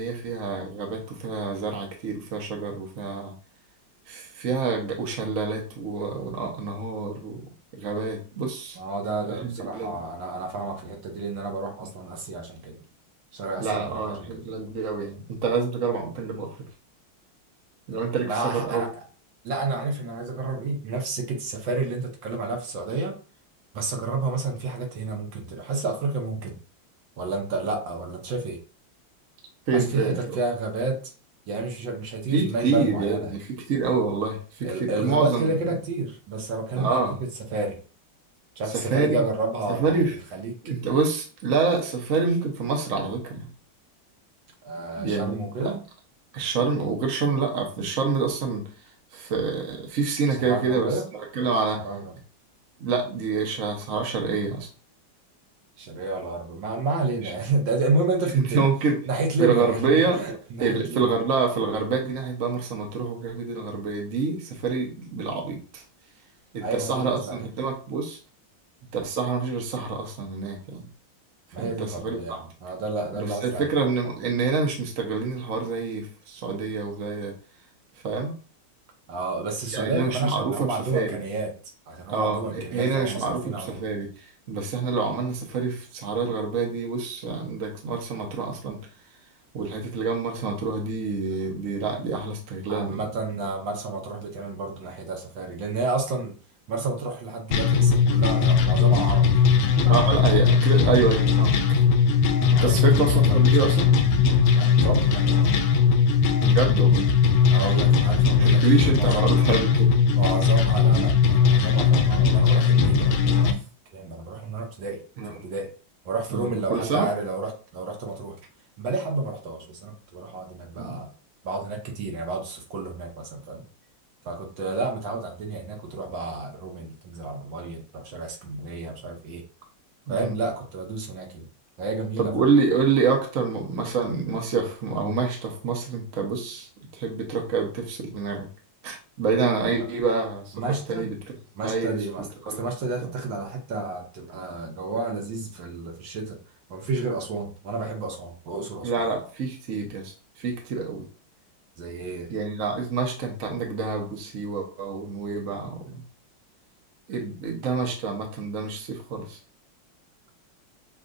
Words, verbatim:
هي فيها غابات وفيها زرع كتير وفيها شجر وفيها فيها ج- وشلالات ونهار وغابات. بص اه ده ده بحب البلاد دي. بصراحة انا انا فاهمك في الحتة دي، لان انا بروح اصلا اسيا عشان كده، شرق اسيا لا بروح اه عشان كده. البلاد دي أوي يعني. أنت لازم تجرب عمان جنوب أفريقيا لو أنت ليك في ما السفر أوي. ه- لا انا عارف ان انا عايز اجرب ايه نفس سكة السفاري اللي انت بتتكلم عليها في السعودية، بس اجربها مثلا في حاجات هنا ممكن تبقى حاسس افريقيا ممكن، ولا انت لا ولا انت شايف ايه؟ فين حاسس في في حتت فيها غابات، يعني مش مش هتيجي في في دماغي بلد كتير يا ابني، معينة. في كتير أوي والله، في ال- كتير الغابات كده كده معظم. كتير، بس انا بتكلم في فكرة اه سفاري، مش عارف السفاري دي سفاري اجربها سفاري في في- الخليج. انت بص، لا لا سفاري ممكن في مصر على فكرة آه شرم يعني. وكده. الشرم وغير شرم، لا في الشرم ده اصلا في في في سينا كده صحراء كده، بس غربية. انا بتكلم على. صحراء غربية. لا دي ش- صحراء شرقية اصلا. شرقية ولا غربية، ما, ما علينا يعني ده ده المهم انت في انت الت... ممكن ناحية في ليبيا الغربية، ناحية في ليبيا. الغربية في الغربية دي ناحية بقى مرسى مطروح وكده، دي الغربية دي سفاري بالعبيط. انت ايوه، ما هي دي الصحراء اصلا اسمها كده. قدامك، بص انت الصحراء مفيش غير صحراء اصلا هناك يعني. ما هي دي فانت سفاري الغربية، بالعبيط. آه ده لا ده اللي بس قصدي الفكرة عليه. إن إن هنا مش مستغلين الحوار زي في السعودية وزي، فاهم. اه بس يعني السعودية هنا كمان مش عشان معروفة هم عندهم بسفاري. امكانيات، عشان هم عندهم اه امكانيات هنا فوق مش مصر معروفة عارفين يعملوها. بسفاري. بس احنا لو عملنا سفاري في الصحراء الغربية دي، بص عندك مرسى مطروح أصلا، والحتة اللي جنب مرسى مطروح دي دي لا دي أحلى استغلال عامة يعني. مرسى مطروح بتعمل برضه ناحيتها سفاري، لأن هي أصلا مرسى مطروح لحد دلوقتي لسه كلها معظمها عرب. اه لا هي كده، أيوه أيوه فاهم. أنت يعني سافرت مرسى مطروح قبل كده أصلا؟ لا رحت يعني. بجد والله. اه والله عارف ما بقول ما لك ايه قلتليش أنت الحوار معظم ده قبل كده. معظمها لا لا معظمها فعلا عرب. انا بروح النيل من وانا في كام، انا بروح من وانا ابتدائي في آه. ابتدائي، بروح في رومل آه. لو كل حد سنة؟ عارف، لو رحت لو رحت مطروح. بقالي حبه ما رحتهاش، بس انا كنت بروح اقعد هناك بقى، بقعد هناك كتير يعني، بقعد الصيف كله هناك مثلا فاهم. فكنت لا متعود على الدنيا هناك، وتروح بقى الرومل تنزل على الموبايل تروح شارع اسكندريه مش عارف ايه فاهم. آه. لا كنت بدوس هناك كده، فهي طب جميله في قول لي، قول لي اكتر م- مثلا مصيف او مشتى في مصر انت بص بتحب تروح كده بتفصل دماغك، بعيدا عن اي م- بقى سفر تاني مشتى. بتروح مشتى دي عايز اصل أصل بتروح. مشتى دي هتتاخد على حته تبقى جواها لذيذ في ال- في الشتاء، ومفيش غير اسوان، وانا بحب اسوان واقصر لا واسوان. لا في كتير يا اسطى، في كتير قوي. زي ايه؟ يعني لو عايز مشتى انت عندك دهب وسيوة بقى ونويبع و... إيه- ده مشتى عامة، ده مش صيف خالص.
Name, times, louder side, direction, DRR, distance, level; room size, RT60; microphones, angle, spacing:
voice 1, 0.0-3.3 4.1-7.5 7.8-8.8 9.3-9.9 13.6-16.5 17.9-18.8 29.7-30.4 32.3-35.5 36.8-37.2 38.9-39.2 39.7-40.1 40.6-43.5 45.0-45.7 46.3-48.6 49.1-50.9 51.3-51.8 52.8-54.7 58.4-59.0 59.4-60.3 60.6-65.8 66.5-68.2 68.9-70.9 71.6-72.4 73.1-77.3 78.0-78.3 79.7-81.2 82.1-84.1 84.5-88.8 89.5-93.0 99.8-101.6 102.5-104.0 106.4-107.0 108.4-109.9 115.2-115.3 116.3-117.1 120.7-121.0 130.1-130.3 132.2-136.7 136.9-138.5 138.8-140.5 140.9-141.2 141.6-142.0 142.4-142.6 148.8-151.0 152.3-156.0 157.1-159.4, right 4 dB, 50° right, 1 dB, 1.1 m, -27 dB
voice 2, 8.7-12.8 13.3-14.4 18.2-18.9 19.4-23.2 23.7-26.6 27.2-28.6 29.7-31.1 31.5-33.3 34.6-37.0 37.5-37.8 38.6-40.0 40.3-40.6 44.6-45.8 50.3-51.1 51.8-52.1 55.8-58.6 59.1-61.2 66.6-67.5 71.5-73.8 79.1-81.5 81.9-83.9 92.7-96.4 96.7-99.3 102.5-103.7 104.5-105.6 107.5-109.3 110.1-113.6 113.9-115.7 116.0-118.4 118.8-121.1 121.4-123.6 124.2-129.4 130.1-131.5 131.8-132.3 139.8-139.9 140.5-141.1 141.6-146.4 146.7-148.9 151.8-152.3, right 3 dB, 70° right, 2 dB, 1.5 m, -30 dB
sound 1, 97.5-113.5, left 6 dB, 80° left, 1.4 m, -19 dB
6.3 x 2.7 x 2.5 m, 0.37 s
omnidirectional pair, 2.2 m